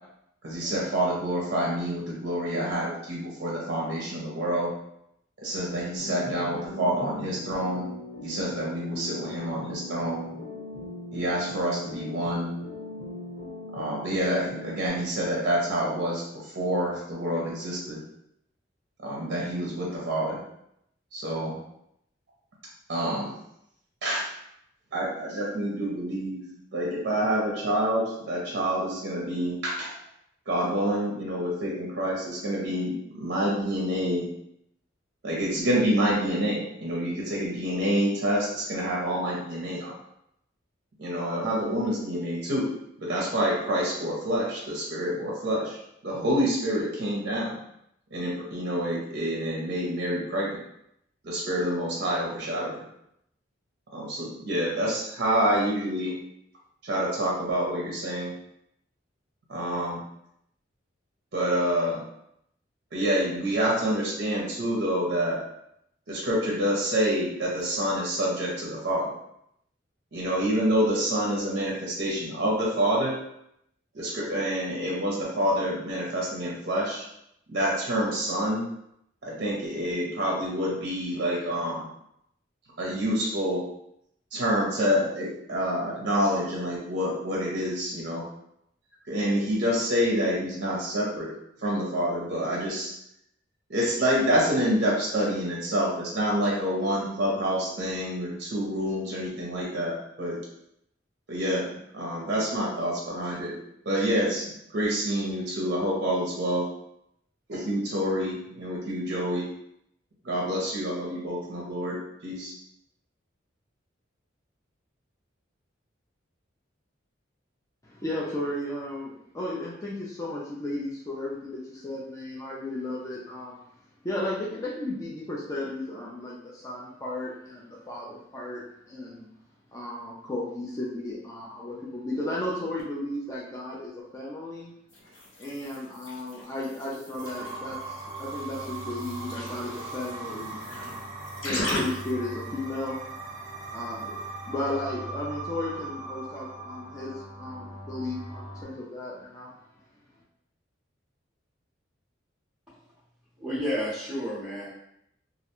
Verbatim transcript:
Because he said, Father, glorify me with the glory I had with you before the foundation of the world. It says that he sat down with the Father on his throne. He says that we will sit with him on his throne. He asked for us to be one. Uh, but yeah, again, he said that that's how it was before the world existed, um, that he was with the Father. So um, I, I definitely do believe, like, if I have a child, that child is going to be, God willing, you know, with faith in Christ, it's going to be my D N A. Like, it's going to be my D N A. You know, you could take a D N A test, it's going to have all my D N A on it. You know, it'll have a woman's D N A too. But that's why Christ bore flesh, the Spirit bore flesh. The Holy Spirit came down and, it, you know, it, it, it made Mary pregnant. The Spirit of the Most High overshadowed her. Um, so, yeah, that's how I usually try to talk about what you're saying. Um, but, uh, but yeah, we have to understand too, though, that the scripture does say that the Son is subject to the Father. You know, even though the Son is a manifestation of the Father, the script, and it was the Father manifesting in flesh, that term Son, I think it probably would be like um, a useful term to uh, acknowledge and like what, what it is, you know. And he does say that he's not separate from the Father, but I just, it's like, that's an in-depth study in itself. It's not like a one clubhouse thing or two rooms or anything like that. But, but yeah, um, that's my thoughts behind it. But yeah, it's great seeing you too. I hope all is well with you, Tori, and with you, Joey. God bless you. I love you both in the Lord. Peace. Yeah, Tori. Um, oh, and thank you so much, you ladies, for everything that you said, man. I really love it. Um, yeah, like there can, there can be deeper studies on like the Son part and the Father part and um, cohesively uh, what people believe. Because I know Tori believes that God is a family, and um, I I just know that that's I think that's what he believes, that God is a family. And the Holy Spirit is a female. Um, but like I mean, Tori can always talk on his um, belief in terms of that, you know. Well, yeah, sure, man.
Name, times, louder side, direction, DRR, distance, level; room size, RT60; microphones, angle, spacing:
voice 1, 0.4-4.7 5.4-7.9 8.2-10.3 11.1-12.5 13.7-18.0 19.0-20.4 21.1-21.5 22.9-23.3 24.0-24.3 24.9-26.4 26.7-30.0 30.5-34.3 35.2-39.9 41.0-42.7 43.0-47.6 48.1-50.6 51.2-52.7 53.9-56.1 56.8-58.3 59.5-60.0 61.3-62.0 62.9-65.4 66.1-69.1 70.1-73.2 73.9-77.0 77.5-78.7 79.2-81.9 82.8-83.6 84.3-88.2 89.1-91.3 91.6-92.9 93.7-100.4 101.3-101.7 101.9-103.5 103.8-106.7 107.5-109.4 110.2-112.5, equal, 55° right, -4 dB, 0.5 m, -27 dB
sound 1, 6.0-14.9, left 1 dB, 55° left, 1.4 m, -39 dB
voice 2, 117.8-123.6 124.0-129.3 129.7-134.7 135.4-143.0 143.7-149.5, left 1 dB, 15° left, -5 dB, 0.3 m, -34 dB
sound 2, 134.9-142.1, left 1 dB, 80° left, 0.7 m, -38 dB
sound 3, 137.2-148.6, right 2 dB, 25° right, 1.0 m, -39 dB
voice 3, 153.4-154.7, equal, 5° right, -12 dB, 0.7 m, -31 dB
2.3 x 2.1 x 2.9 m, 0.76 s
head